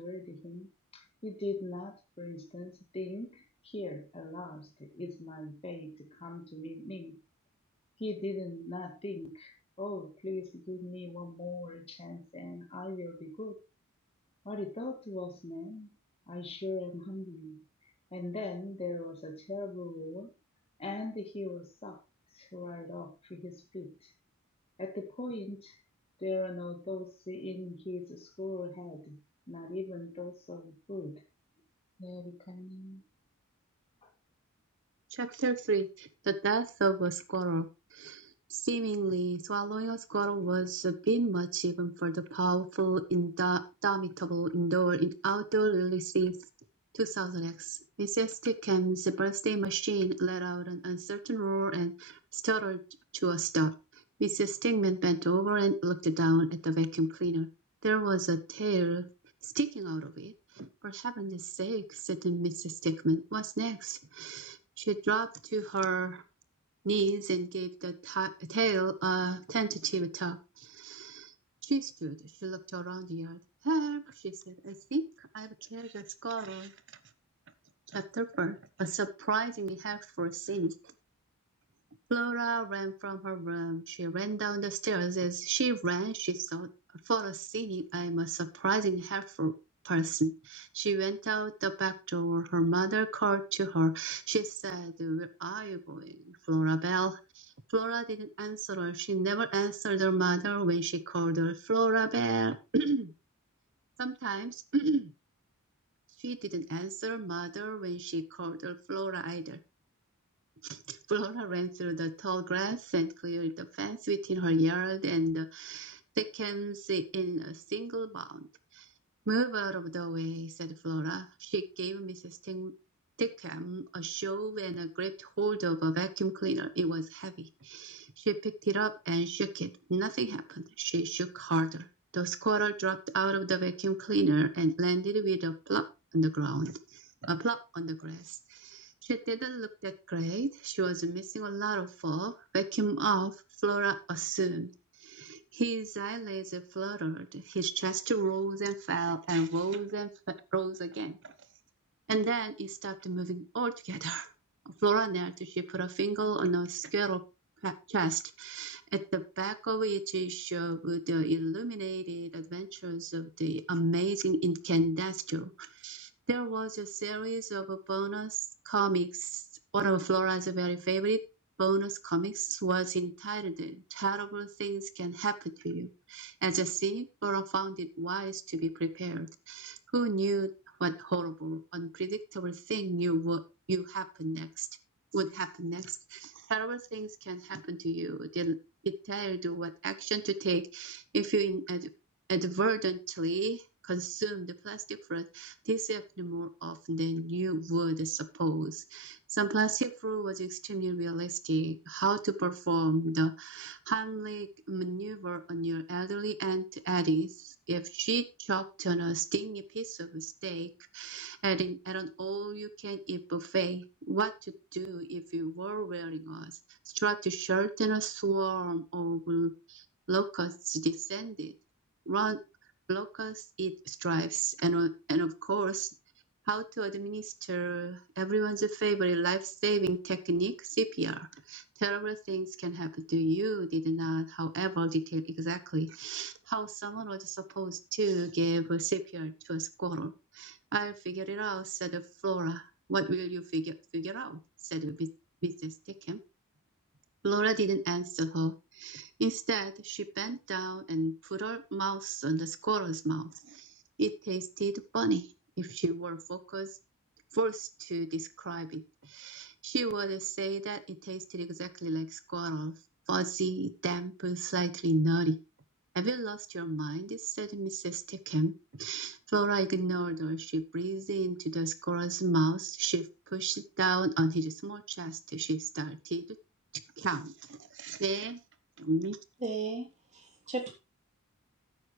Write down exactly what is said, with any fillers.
read him. You did not, for instance, think, here at last is my fate to come to meet me. He did not think, oh, please give me one more chance and I will be good. What he thought was, man, I sure am hungry. And then there was a terrible roar, and he was sucked right off to his feet. At the point, there were no thoughts in his squirrel head, not even thoughts of food. 네, 리카님. Chapter three. The Death of a Squirrel. Seemingly, swallowing a squirrel was a bit much even for the powerful, indomitable indoor and outdoor Ulysses two thousand X. Missus Stickham's birthday machine let out an uncertain roar and stuttered to a stop. Missus Stigman bent over and looked down at the vacuum cleaner. There was a tail sticking out of it. For heaven's sake, said Missus Stickman. What's next? She dropped to her knees and gave the tail a tentative tug. She stood. She looked around the yard. Help, she said. I think I've killed a squirrel. Chapter four. A surprisingly helpful scene. Flora ran from her room. She ran down the stairs. As she ran, she thought, for a scene, I'm a surprisingly helpful person. She went out the back door. Her mother called to her. She said, where are you going, Flora Belle? Flora didn't answer her. She never answered her mother when she called her Flora Belle. Sometimes she didn't answer her mother when she called her Flora either. Flora ran through the tall grass and cleared the fence between her yard and the Stickham's in a single bound. Move out of the way, said Flora. She gave Missus Stickham a shove and gripped hold of a vacuum cleaner. It was heavy. She picked it up and shook it. Nothing happened. She shook harder. The squirrel dropped out of the vacuum cleaner and landed with a plop on the ground, a plop on the grass. She didn't look that great. She was missing a lot of fur. Vacuum off, Flora assumed. His eyelids fluttered, his chest rose and fell, and rose and rose again. And then it stopped moving altogether. Flora knelt. She put a finger on a squirrel chest. At the back of each showed the illuminated adventures of the amazing incandescent. There was a series of bonus comics. One of Flora's very favorite bonus comics was entitled Terrible Things Can Happen to You. As a scene, Flora found it wise to be prepared. Who knew what horrible, unpredictable thing you would you happen next would happen next? Terrible things can happen to you. It tells you what action to take if you inadvertently consume the plastic fruit. This happened more often than you would suppose. Some plastic fruit was extremely realistic. How to perform the Heimlich maneuver on your elderly Aunt Edith if she chopped on a stingy piece of steak at an, at an all-you-can-eat buffet. What to do if you were wearing a striped shirt and a swarm of locusts descended. Run Locusts eat stripes, and, and of course, how to administer everyone's favorite life-saving technique, C P R. Terrible things can happen to you, did not, however, detail exactly how someone was supposed to give C P R to a squirrel. I'll figure it out, said Flora. What will you figure, figure out, said Missus Stickham. Flora didn't answer her. Instead, she bent down and put her mouth on the squirrel's mouth. It tasted funny, if she were focused, forced to describe it. She would say that it tasted exactly like squirrel, fuzzy, damp, slightly nutty. Have you lost your mind? Said Missus Stickham. Flora ignored her. She breathed into the squirrel's mouth. She pushed it down on his small chest. She started to count. 네. 네. Chapter,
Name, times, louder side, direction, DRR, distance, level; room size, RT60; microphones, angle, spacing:
voice 1, 0.0-7.2 8.0-13.6 14.4-15.9 16.3-17.6 18.1-20.3 20.8-22.0 22.3-24.1 24.8-25.8 26.2-29.2 29.5-31.2 32.0-33.0, left 2 dB, 25° left, 4 dB, 2.1 m, -40 dB
voice 2, 35.1-37.7 37.9-46.4 46.9-52.8 53.1-53.7 54.2-57.5 57.8-59.1 59.4-66.2 66.8-71.3 71.6-73.4 73.6-75.0 75.3-76.7 77.9-80.7 82.1-86.7 87.1-89.5 89.8-97.2 97.7-103.1 104.0-105.1 106.2-109.6 110.7-118.5 118.8-118.9 119.3-122.7 123.2-131.9 132.1-135.8 136.1-143.3 143.6-144.7 145.0-151.3 152.1-154.3 154.7-157.2 157.6-168.4 168.7-169.4 169.7-171.2 171.6-180.5 180.8-183.4 183.7-184.7 185.1-188.6 188.8-191.9 192.3-214.3 214.7-216.5 216.9-221.5 222.1-222.4 222.9-225.9 226.5-242.6 242.9-245.1 245.4-245.7 246.1-246.2 247.2-253.7 254.0-255.3 255.6-256.7 257.3-262.7 263.1-265.4 265.9-276.2 277.0-278.4 278.8-279.2, right 3 dB, 60° right, 14 dB, 1.1 m, -32 dB
voice 3, 279.4-279.9 280.1-280.7, right 3 dB, 35° right, 1 dB, 3.2 m, -35 dB
12.5 x 9.6 x 3.3 m, 0.26 s
head